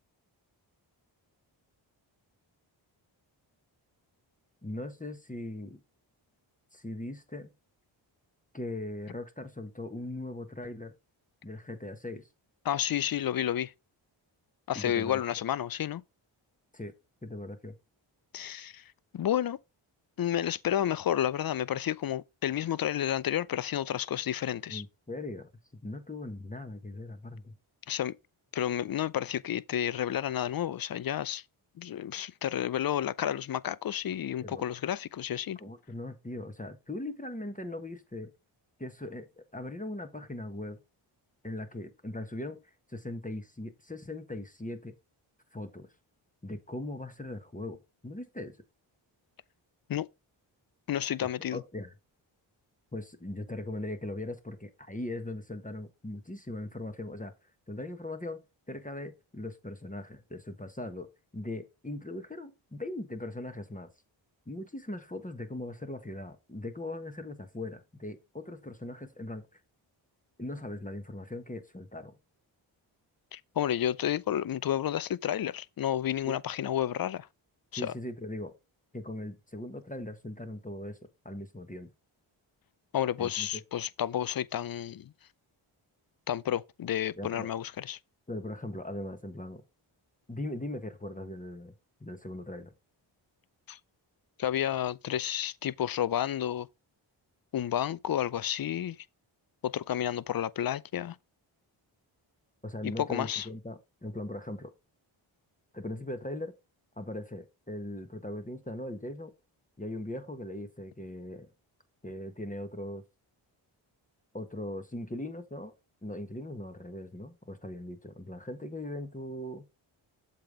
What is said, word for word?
No sé si, si viste que Rockstar soltó un nuevo tráiler del G T A seis. Ah, sí, sí, lo vi, lo vi. ¿Y qué Hace te igual una pareció? semana o así, ¿no? Sí, ¿qué te pareció? Bueno, me lo esperaba mejor, la verdad. Me pareció como el mismo tráiler del anterior, pero haciendo otras cosas ¿En diferentes. serio? Sí, no tuvo nada que ver aparte. O sea, pero me- no me pareció que te revelara nada nuevo. O sea, ya s- s- te reveló la cara de los macacos y un poco Pero, los gráficos y así, ¿no? ¿cómo que no, tío? O sea, tú literalmente no viste que eso, eh, abrieron una página web en la que, en plan, subieron sesenta y siete sesenta y siete fotos de cómo va a ser el juego. ¿No viste eso? No, no estoy tan Pues, metido. hostia, pues yo te recomendaría que lo vieras porque ahí es donde soltaron muchísima información. O sea, soltaron información cerca de los personajes, de su pasado, de introdujeron veinte personajes más. Muchísimas fotos de cómo va a ser la ciudad, de cómo van a ser las afueras, de otros personajes. En plan, no sabes la de información que soltaron. Hombre, yo te digo, tú me preguntaste el tráiler. No vi ninguna página web rara. O Sí, sí, sea, sí, pero digo que con el segundo tráiler soltaron todo eso al mismo tiempo. hombre, pues, Entonces, pues tampoco soy tan, tan pro de ya, ponerme a pero, buscar eso. pero por ejemplo, además, en plan, dime, dime qué recuerdas del, del segundo tráiler. Que había tres tipos robando un banco, algo así, otro caminando por la playa O sea, y no te poco diste más. cuenta, en plan, por ejemplo, al principio del tráiler aparece el protagonista, ¿no? El Jason, y hay un viejo que le dice que, que tiene otros, otros inquilinos, ¿no? No, inquilinos no, al revés, ¿no? O está bien dicho. En plan, gente que vive en tu,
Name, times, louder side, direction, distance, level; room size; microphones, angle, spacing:
voice 1, 4.6-5.8 6.7-7.5 8.5-10.9 11.4-12.3 14.7-15.2 16.7-16.9 17.2-17.7 24.7-25.5 25.8-27.5 34.4-34.6 35.6-38.3 38.8-40.8 41.4-42.6 42.9-44.9 45.5-45.9 46.4-48.6 51.5-51.9 52.9-57.3 57.7-58.4 58.7-61.1 61.3-63.9 64.5-69.6 70.4-72.2 76.2-76.4 77.7-78.5 78.9-81.0 81.2-81.9 83.2-83.6 87.2-87.5 88.3-89.6 90.3-91.7 92.0-92.7 102.6-104.7 105.7-106.5 107.0-109.3 109.8-111.5 112.0-113.0 114.3-115.7 116.0-119.6, left 1 dB, 15° left, 1.3 m, -39 dB
voice 2, 12.7-13.7 14.7-16.0 18.3-18.8 19.1-19.6 20.2-24.8 27.9-28.1 28.5-31.4 31.8-35.6 49.9-50.1 50.9-51.6 73.3-77.3 77.7-77.9 82.9-85.1 86.3-88.0 93.7-93.8 94.4-96.7 97.5-99.0 99.6-101.2 102.8-103.5, left 10 dB, 45° left, 0.5 m, -31 dB
7.5 x 3.5 x 4.9 m
cardioid pair, 40°, 50 cm